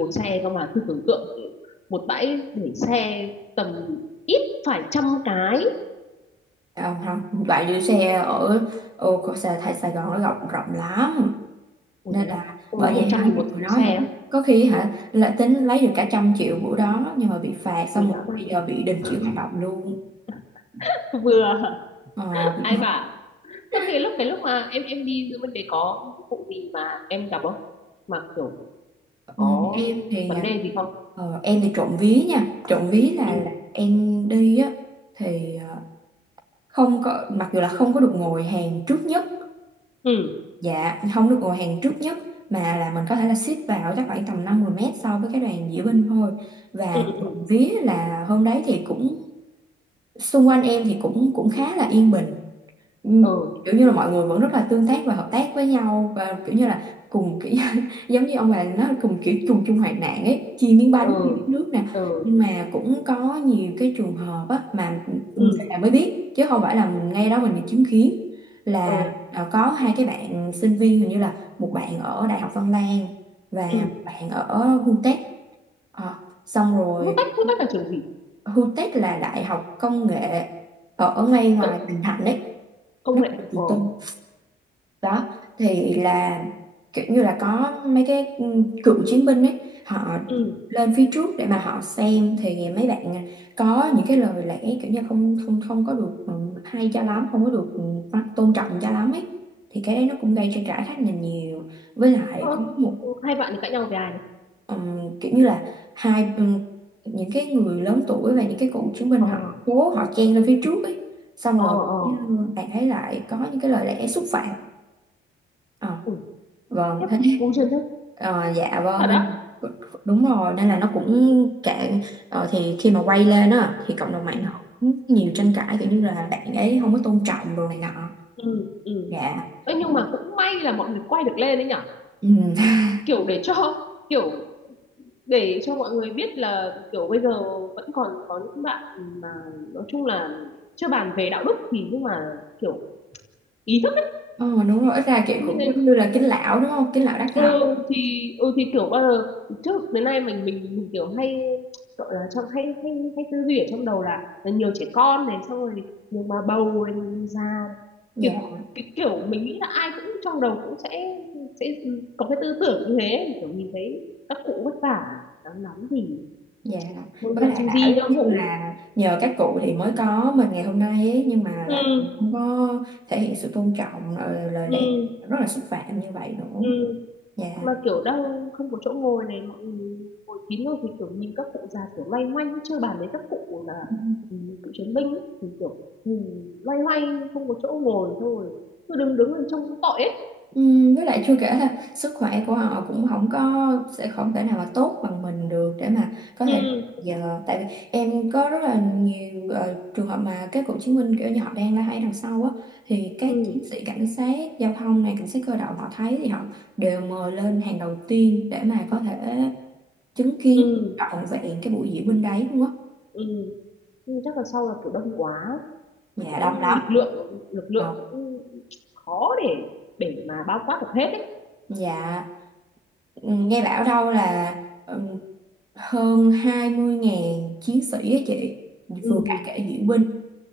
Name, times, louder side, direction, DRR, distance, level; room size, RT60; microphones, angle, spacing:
voice 1, 0.0-1.5 1.9-5.7 12.0-12.4 12.7-14.0 17.9-18.6 19.0-19.4 20.3-20.4 20.8-21.8 22.3-23.1 23.4-27.6 28.1-28.5 29.4-30.9 33.3-33.5 40.0-40.3 46.9-47.4 53.2-53.5 61.0-61.4 61.9-62.3 65.4-65.6 68.9-69.1 73.7-73.9 77.0-78.1 81.6-81.7 83.0-83.3 83.6-83.8 90.3-90.5 102.4-102.6 103.0-104.2 109.2-109.5 111.6-112.2 116.1-116.2 117.4-117.8 119.0-119.2 124.3-124.5 128.4-129.1 129.7-131.8 133.1-133.7 134.1-134.5 135.3-142.8 143.7-144.1 145.4-145.7 147.4-149.2 149.6-151.7 152.0-154.2 154.4-155.8 156.1-157.8 158.2-158.3 158.8-164.0 164.3-166.2 166.7-166.8 167.2-168.4 171.7-172.1 174.6-175.1 176.6-177.0 177.6-183.9 184.3-185.7 186.1-188.5 188.9-190.1 196.5-196.8 203.3-203.6 210.5-210.9 213.1-213.5 214.1-215.6 216.3-218.6 219.1-219.7 220.0-221.2 229.0-229.4, left 4 dB, 35° left, 5 dB, 2.4 m, -24 dB
voice 2, 6.8-11.4 12.1-20.0 20.7-20.9 22.2-22.8 23.7-23.9 29.4-30.5 31.2-34.8 35.2-35.8 36.7-39.3 40.6-42.2 42.5-46.4 46.7-47.1 47.3-49.3 50.2-52.4 53.0-53.3 53.7-62.0 62.2-68.2 68.7-73.1 73.5-75.2 75.9-76.2 76.5-77.2 78.5-80.5 81.0-82.4 83.1-83.2 83.5-83.9 85.0-85.3 85.6-86.5 86.9-89.6 89.8-90.3 90.7-99.3 99.7-101.7 102.0-103.0 104.7-106.6 107.1-111.0 111.4-114.6 115.8-116.0 116.7-117.4 118.2-119.3 119.6-119.7 120.1-128.1 129.1-129.5 132.2-133.0 144.4-147.6 158.2-158.6 166.6-167.1 167.4-174.8 175.3-176.7 177.4-177.7 183.9-184.2 190.6-196.7 197.0-202.6 202.9-209.5 210.2-210.7 211.0-212.7 216.2-216.8 217.8-217.9 221.7-222.3 223.2-224.6 224.9-225.2 225.8-228.5 228.9-230.0, right 2 dB, 20° right, 7 dB, 2.3 m, -21 dB
25.0 x 15.0 x 9.0 m, 1.1 s
cardioid pair, 90°, 20 cm